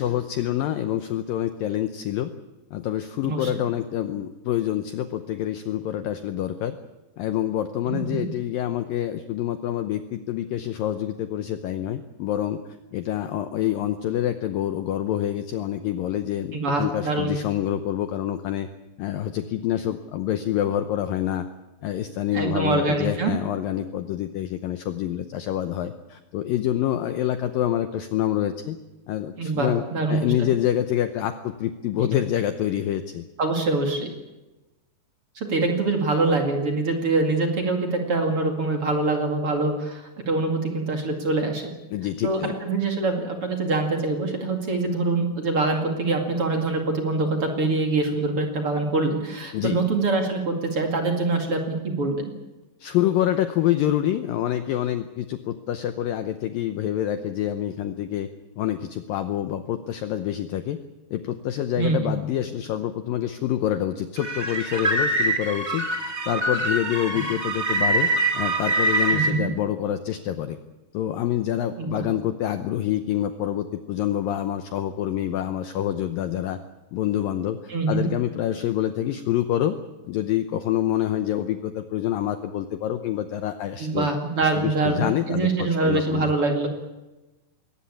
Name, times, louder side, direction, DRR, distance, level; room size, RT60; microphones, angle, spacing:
voice 1, 0.0-2.3 2.7-6.8 7.2-12.6 12.9-18.7 19.0-21.5 21.8-28.8 29.1-29.8 30.1-33.3 41.9-42.6 49.5-49.8 52.8-58.3 58.6-60.8 61.1-70.6 70.9-76.6 76.9-79.8 80.0-84.1 84.4-86.3, left 11 dB, 75° left, 9 dB, 2.2 m, -27 dB
voice 2, 7.9-8.2 16.5-17.3 22.3-23.3 29.4-30.5 33.4-34.1 35.4-41.7 42.2-52.2 61.8-62.1 69.1-69.5 71.8-72.0 77.7-78.0 83.8-86.7, right 3 dB, 40° right, 3 dB, 2.7 m, -24 dB
sound 1, 64.2-69.3, right 2 dB, 20° right, 2.6 m, -24 dB
21.5 x 18.0 x 8.7 m, 1.1 s
omnidirectional pair, 5.0 m